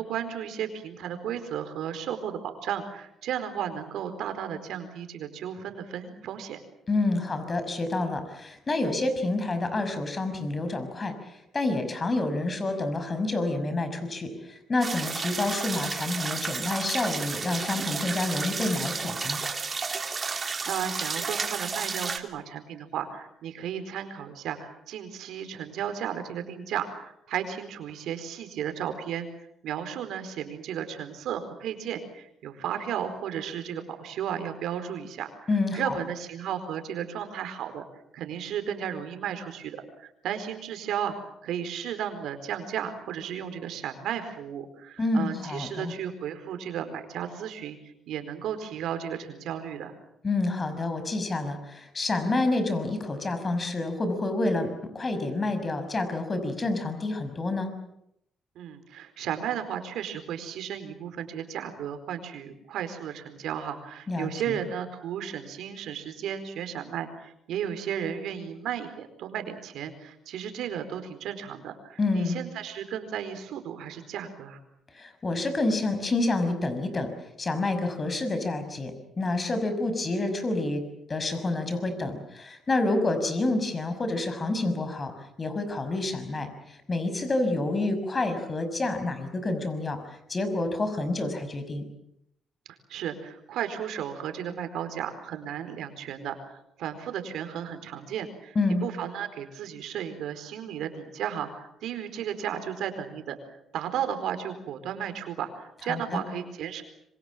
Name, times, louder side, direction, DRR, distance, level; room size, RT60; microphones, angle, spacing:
voice 1, 0.0-6.6 20.7-29.3 29.6-37.8 38.1-41.2 41.4-47.8 48.1-50.0 58.5-74.6 92.9-98.6 98.8-103.4 103.7-106.8, right 9 dB, 80° right, 8 dB, 4.5 m, -34 dB
voice 2, 6.9-19.4 35.5-35.9 45.0-45.9 50.2-54.7 54.9-57.7 64.1-64.6 72.0-72.4 74.9-77.1 77.4-80.8 81.1-85.1 85.4-90.0 90.3-91.8 98.5-98.8 105.9-106.2, left 2 dB, 30° left, 9 dB, 6.0 m, -28 dB
sound 1, 14.8-22.2, right 4 dB, 35° right, 3.0 m, -32 dB
26.0 x 25.5 x 7.5 m, 0.78 s
cardioid pair, 90°, 0 cm